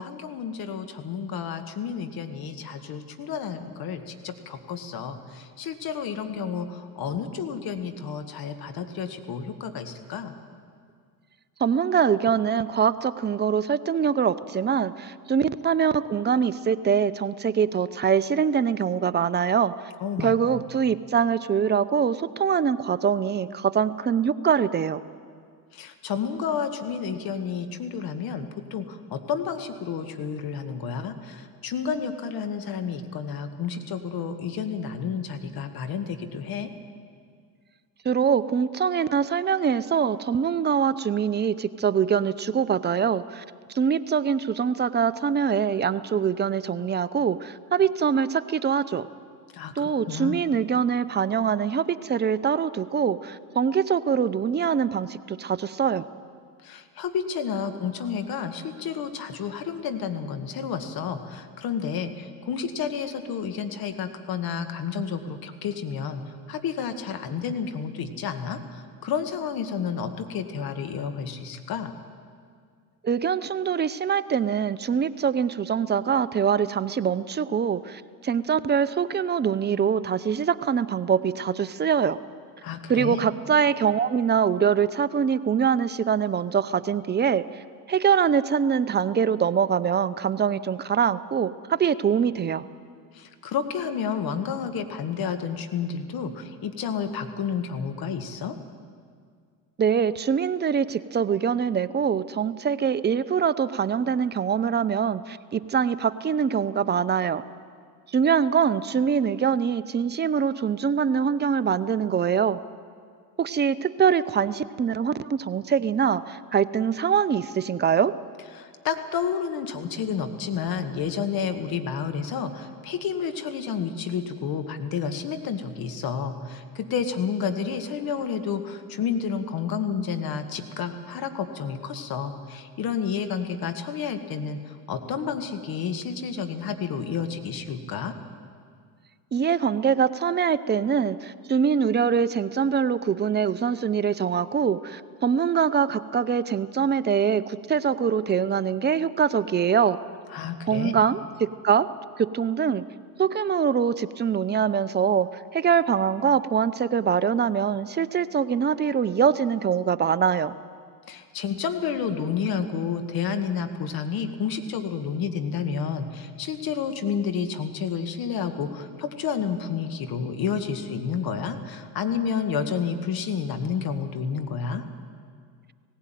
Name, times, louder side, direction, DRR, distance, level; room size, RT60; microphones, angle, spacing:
voice 1, 0.0-10.3 20.0-20.6 25.7-36.7 49.5-50.4 56.6-66.2 66.5-71.9 82.6-83.3 93.1-98.5 118.5-138.1 150.3-150.9 161.1-174.8, left 7 dB, 50° left, 8 dB, 1.9 m, -30 dB
voice 2, 11.6-19.7 20.2-25.0 38.0-43.4 43.7-49.1 49.8-56.0 73.0-82.2 82.9-87.4 87.9-92.7 99.8-107.4 108.1-112.6 113.4-118.1 139.3-150.0 150.7-151.9 152.2-152.8 153.2-160.5, right 7 dB, 20° right, 14 dB, 0.6 m, -23 dB
18.0 x 16.0 x 9.2 m, 2.1 s
hypercardioid pair, 80°, 46 cm